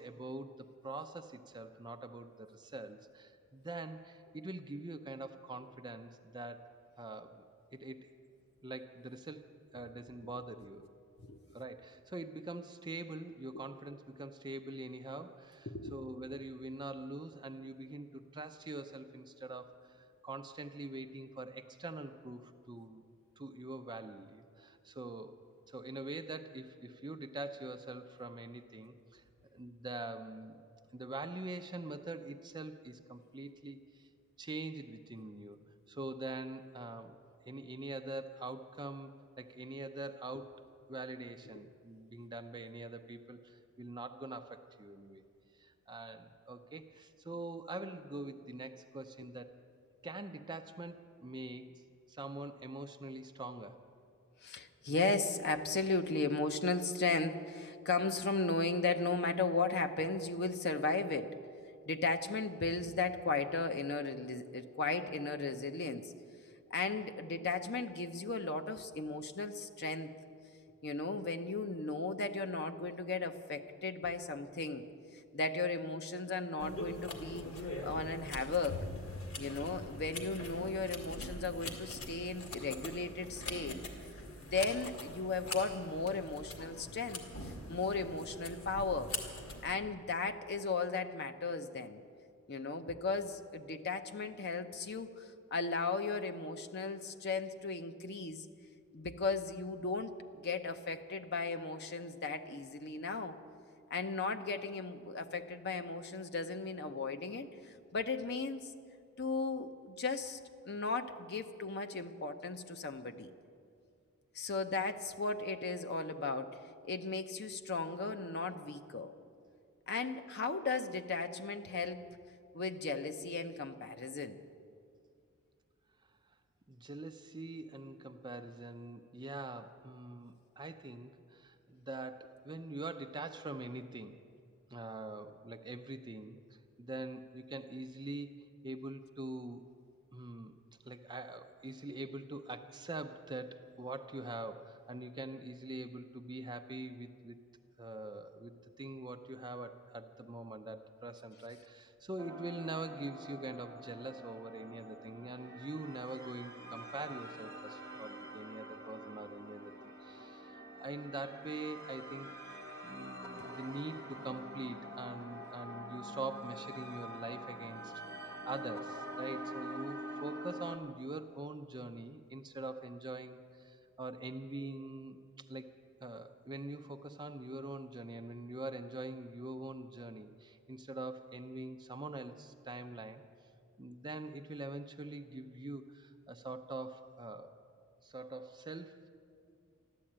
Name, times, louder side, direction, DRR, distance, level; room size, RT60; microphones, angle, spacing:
voice 1, 0.0-7.4 7.7-8.1 8.6-10.9 11.5-23.0 23.4-25.4 25.7-29.2 29.5-30.6 30.9-34.1 34.4-35.6 35.9-37.2 37.5-40.6 40.9-45.2 45.6-49.5 50.0-51.7 52.1-53.8 126.7-134.2 134.7-136.4 136.8-139.6 140.1-140.6 140.8-147.4 147.8-159.7 160.0-175.7 176.0-183.2 183.8-187.5 188.0-189.1, right 2 dB, 20° right, 7 dB, 0.6 m, -44 dB
voice 2, 15.7-16.0 54.4-61.4 61.9-66.1 66.7-70.1 70.8-74.9 75.3-78.8 79.4-83.8 84.4-87.2 87.7-89.2 89.6-92.0 92.5-98.5 98.9-103.4 103.9-108.7 109.2-113.3 114.3-116.6 116.8-119.1 119.9-122.0 122.5-124.4, left 3 dB, 50° left, 8 dB, 0.8 m, -36 dB
sound 1, 76.6-89.7, left 2 dB, 85° left, 2.1 m, -44 dB
sound 2, 152.2-170.8, right 1 dB, 15° left, 1.5 m, -46 dB
13.0 x 12.5 x 8.7 m, 2.3 s
head